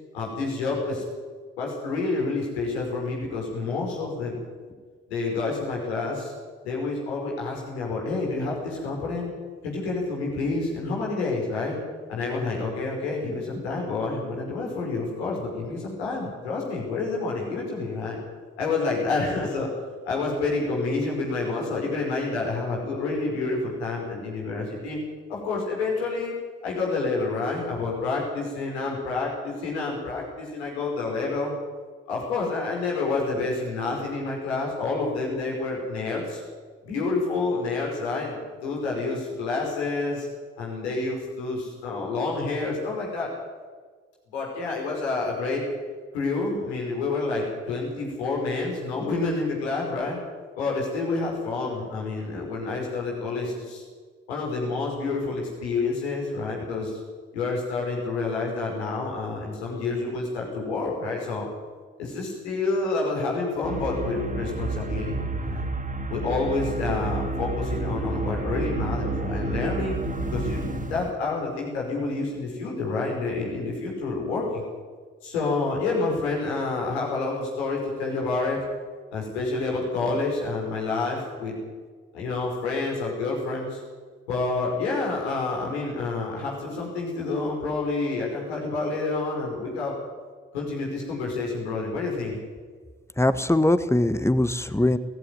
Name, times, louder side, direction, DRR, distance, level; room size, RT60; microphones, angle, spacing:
voice 1, 0.1-1.0 1.6-4.4 5.1-6.3 6.6-9.3 9.6-11.8 12.1-18.2 18.6-19.7 20.1-25.0 25.3-26.3 26.6-31.6 32.1-36.4 36.8-40.3 40.6-43.3 44.3-45.6 46.1-50.2 50.6-53.8 54.3-57.0 57.3-61.5 62.0-65.7 66.1-70.0 70.2-70.6 70.9-74.6 75.2-78.6 79.1-81.6 82.1-83.8 84.3-89.9 90.5-92.4, left 3 dB, 85° left, -2 dB, 5.6 m, -28 dB
sound 1, 63.6-71.1, right 2 dB, 25° right, 3.4 m, -30 dB
voice 2, 93.2-95.0, left 1 dB, 10° left, 13 dB, 1.6 m, -21 dB
18.5 x 15.5 x 10.0 m, 1.5 s
hypercardioid pair, 40°, 32 cm